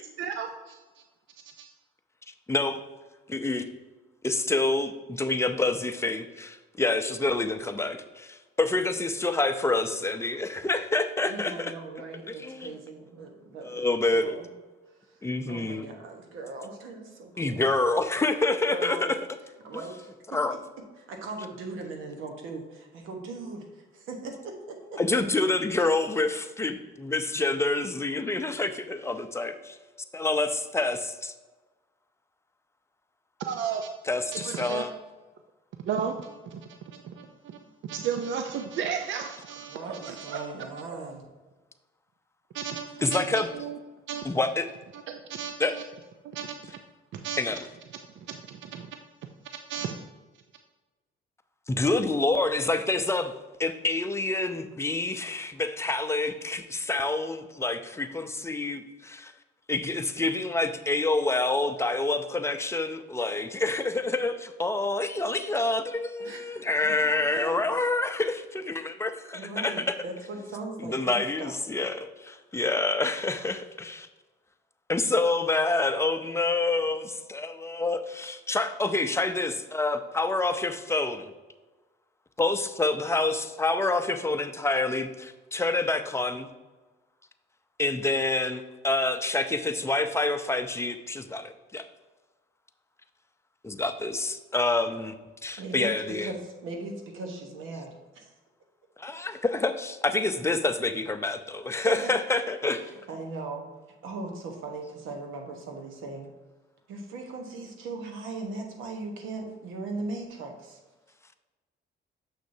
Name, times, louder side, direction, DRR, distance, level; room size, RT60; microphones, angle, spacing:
voice 1, 0.2-1.0 1.6-1.7 33.4-33.9 34.3-34.8 35.8-40.5 42.5-43.8 44.1-44.2 44.9-45.8 46.3-46.6 47.1-47.4 48.3-48.9 49.7-50.0, right 7 dB, 70° right, 5 dB, 0.5 m, -34 dB
voice 2, 2.3-2.8 3.3-3.7 4.2-11.7 12.4-12.8 13.6-14.4 15.2-15.9 17.4-19.2 20.3-20.6 25.0-29.8 30.1-31.3 34.1-34.9 43.0-43.5 44.2-44.7 45.6-45.8 47.4-47.6 51.7-53.3 53.6-59.3 59.7-70.0 70.8-74.1 74.9-81.3 82.4-86.5 87.8-91.9 93.6-95.2 95.4-96.3 99.0-102.9, left 2 dB, 15° left, 9 dB, 0.5 m, -27 dB
voice 3, 11.3-14.5 15.1-17.6 18.7-19.2 19.6-20.1 20.5-20.6 21.0-25.2 39.7-41.2 66.2-67.7 69.3-71.6 95.6-98.3 101.8-102.1 102.8-103.7 104.0-106.3 106.9-110.8, right 3 dB, 90° right, 3 dB, 1.2 m, -39 dB
6.5 x 6.4 x 2.7 m, 1.2 s
cardioid pair, 90°, 20 cm